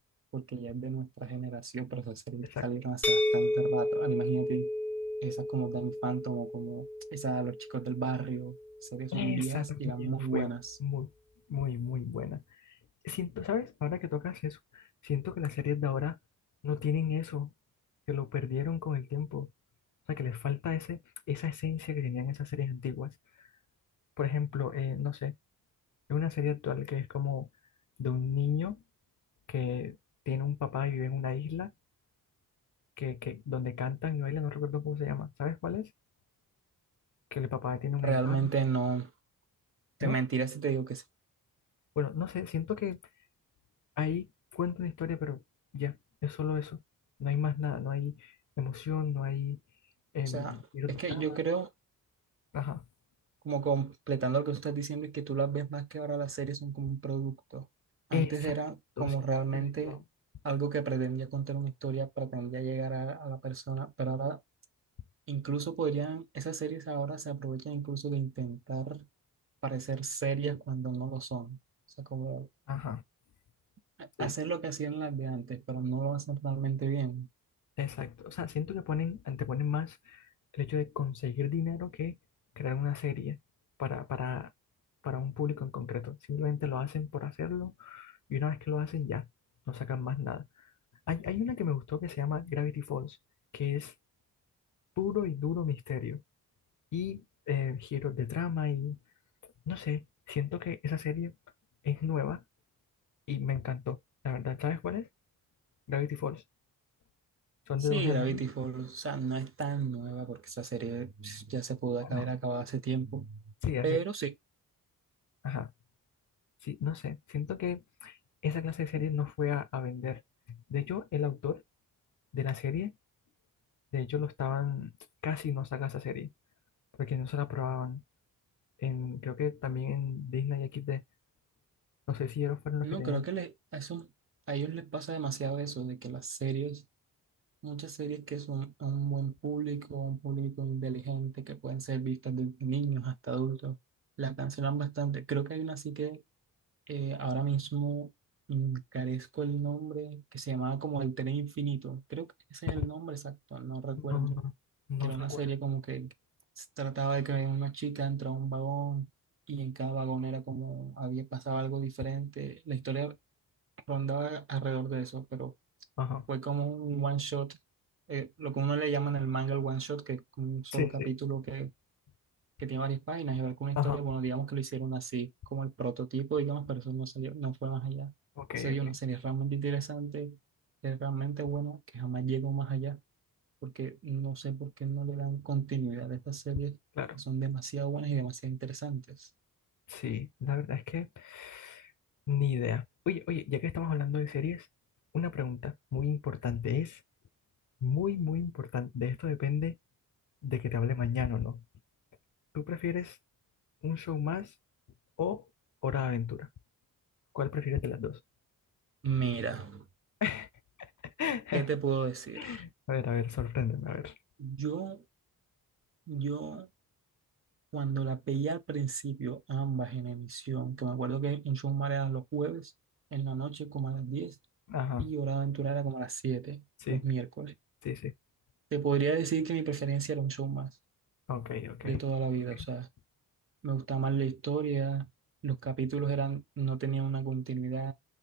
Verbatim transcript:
porque ya es de nuestra generación, pero esas series Exacto. salieron hace bastante rato. Ahora, imagínate esas como Danny Phantom o como esas Los Chicos del Barrio, series son Esa viejas y eran también muy fue buenas. muy, muy, muy buena. Siento, ¿sabes? Ahora que tocas eso, siento que las series de ahora no tienen eso, que lo perdieron con el tiempo. O sea, que les falta ese, esa esencia que tenían esas series antiguas. Por ejemplo, eh, no sé, hay una serie actual que es como de un niño que tiene un papá y vive en una isla que, que, donde cantan y bailan, no recuerdo cómo se llama. ¿Sabes cuál es? Que el papá tiene un hermano, Realmente no, te ¿no? mentiras si te digo que sí. Bueno, no sé, siento que ahí cuenta una historia, pero ya, es solo eso. No hay más nada, no hay emoción, no hay O em, sea, es que yo nada. creo, Ajá, como completando lo que tú estás diciendo, es que tú las ves más que ahora las series son como un producto. Antes era exacto, como sí, realmente eso. algo que pretendía contar una historia, pretendía llegar a, a la persona, pero ahora incluso podrían, esas series ahora se aprovechan incluso de intentar parecer serias cuando no lo son. O sea, como Ajá, sí, hacer lo que hacían las de antes, pero no lo hacen realmente bien. exacto. O sea, siento que ponen, anteponen más el hecho de conseguir dinero que crear una serie para, para, para un público en concreto. Simplemente lo hacen por hacerlo y una vez que lo hacen ya, no sacan más nada. Hay, hay una que me gustó que se llama Gravity Falls, que es puro y duro misterio y eh, giros de trama y no sé, siento que esa serie es nueva y me encantó. La verdad, ¿sabes cuál es? Gravity Falls. Son de dos Sí, gemelos. Gravity Falls, o sea, no es tan nueva porque esa serie pss, ya se pudo haber No, acabado hace tiempo, sí, así. pero sí, Ajá. Sí, no sé. Siento que esa clase de serie no fue a, a vender. De hecho, el autor de la serie, de hecho, lo estaban, casi no saca esa serie, porque no se la aprobaban. En, creo que también en Disney X D. No sé si ellos fueron los que no, creo tenían. que le, a, eso, a ellos les pasa demasiado eso, de que las series, muchas series que son a un buen público, un público inteligente, que pueden ser vistas de niños hasta adultos, las cancelan bastante. Creo que hay una así que eh, ahora mismo mm, carezco el nombre, que se llamaba como El Tren Infinito. Creo que ese es el nombre exacto, no No, recuerdo. no, Que no era una serie recuerdo. como que se trataba de que una chica entra a un vagón y en cada vagón era como había pasado algo diferente. La historia rondaba alrededor de eso, pero Ajá. fue como un one shot, eh, lo que uno le llama en el manga el one shot, que es como un solo Sí, sí. capítulo que, que tiene varias páginas y va con una historia. Ajá. Bueno, digamos que lo hicieron así, como el prototipo, digamos, pero eso no salió, no fue más allá. Ok, Sería una ok. serie realmente interesante, es realmente buena, que jamás llegó más allá porque no sé por qué no le dan continuidad a estas series que Claro. son demasiado buenas y demasiado interesantes. Sí, la verdad es que ni idea. Oye, oye, ya que estamos hablando de series, una pregunta muy importante es, muy, muy importante. De esto depende de que te hable mañana o no. ¿Tú prefieres un show más o Hora de Aventura? ¿Cuál prefieres de las dos? Mira, ¿qué te puedo decir? A ver, a ver, sorpréndeme, a ver. Yo, yo, cuando la veía al principio, ambas en emisión, que me acuerdo que en Showmar eran los jueves, en la noche como a las diez Ajá, y Hora de Aventura era como a las siete los sí, miércoles. sí, sí. Te podría decir que mi preferencia era un show más Ok, ok. de toda la vida, o sea, me gustaba más la historia, los capítulos eran, no tenían una continuidad,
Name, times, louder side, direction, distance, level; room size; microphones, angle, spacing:
voice 1, 0.3-4.7 5.2-8.6 8.8-10.8 38.0-39.1 40.0-41.0 50.3-50.6 50.9-51.7 53.4-57.7 58.1-60.0 60.4-64.4 65.3-69.1 69.6-71.6 72.0-72.5 74.0-77.3 107.8-113.4 113.8-114.3 132.8-134.1 134.5-136.8 137.6-143.8 144.2-146.2 146.9-148.1 148.5-154.4 155.0-156.1 156.6-159.1 159.5-163.2 163.9-165.5 166.3-167.6 168.1-171.7 172.6-178.1 178.6-180.4 180.8-183.0 183.6-186.8 187.2-189.3 209.0-209.9 211.5-212.6 214.4-215.0 216.1-216.7 217.7-222.7 223.1-224.4 225.0-227.5 228.7-230.8 231.8-232.9 233.6-235.1 235.4-237.9, right 6 dB, 35° right, 0.6 m, -33 dB
sound 1, 3.0-8.8, left 1 dB, 5° left, 0.3 m, -32 dB
voice 2, 9.1-10.5 10.8-11.1 11.5-12.7 13.0-16.2 16.6-17.5 18.1-19.5 20.1-21.0 21.3-23.1 24.2-25.3 26.1-27.5 28.0-28.8 29.5-30.0 30.3-31.7 33.0-35.9 37.3-38.5 40.0-40.2 42.0-43.0 44.0-45.4 45.7-46.0 46.2-46.8 47.2-49.6 50.1-51.2 52.5-52.8 58.1-58.6 59.0-59.1 59.5-59.9 72.7-73.0 74.2-74.3 77.8-80.2 80.5-82.1 82.6-83.4 83.8-84.5 85.0-89.2 89.7-90.4 91.1-93.2 93.5-93.9 95.0-96.2 96.9-99.0 99.7-101.3 101.8-102.4 103.3-104.0 104.2-105.1 105.9-106.4 107.7-108.4 112.0-112.3 113.6-114.0 115.4-115.7 116.6-118.2 118.4-120.2 120.5-121.6 122.3-122.9 123.9-124.9 125.2-126.3 127.0-128.0 128.8-131.0 132.1-133.2 152.8-152.9 154.0-154.5 154.9-155.4 166.0-166.3 170.7-171.1 173.8-174.0 178.4-179.0 187.0-187.2 189.9-191.9 192.3-194.7 195.1-197.0 197.8-199.8 200.4-201.6 202.5-203.2 203.8-204.5 205.2-205.4 205.8-206.5 207.3-208.2 210.2-210.5 210.8-210.9 211.2-211.7 212.4-214.1 224.7-225.1 226.9-227.0 227.8-228.1 231.3-232.0, left 8 dB, 55° left, 0.6 m, -33 dB
3.1 x 2.6 x 4.1 m
cardioid pair, 85°, 37 cm